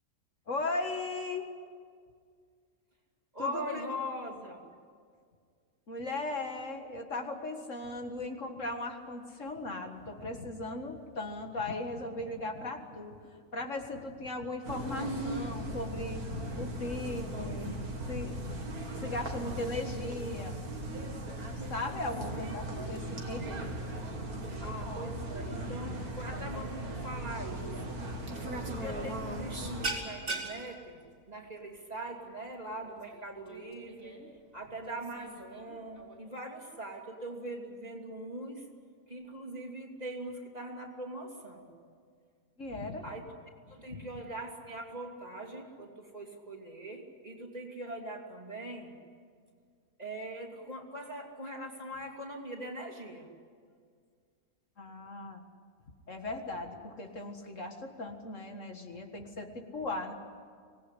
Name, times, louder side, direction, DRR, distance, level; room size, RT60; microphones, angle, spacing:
voice 1, 0.5-1.5 3.4-4.0 5.9-13.2 13.5-18.6 18.9-20.6 21.7-23.6 42.6-43.0 43.9-44.1 54.8-55.4 56.1-60.1, left 2 dB, 55° left, 4 dB, 2.1 m, -38 dB
voice 2, 3.3-4.6 22.3-22.5 23.4-23.7 24.6-28.0 28.7-31.0 31.3-34.2 34.5-38.6 39.1-41.7 43.0-43.2 43.7-49.0 50.0-53.3, right 1 dB, 25° right, 0 dB, 3.1 m, -41 dB
sound 1, 9.0-9.1 9.3-18.1, left 2 dB, 75° left, 3.6 m, -56 dB
sound 2, 14.6-29.9, right 1 dB, 85° right, 2.9 m, -38 dB
sound 3, 29.8-36.2, right 3 dB, 50° right, 4.2 m, -42 dB
25.5 x 19.0 x 10.0 m, 2.1 s
omnidirectional pair, 1.5 m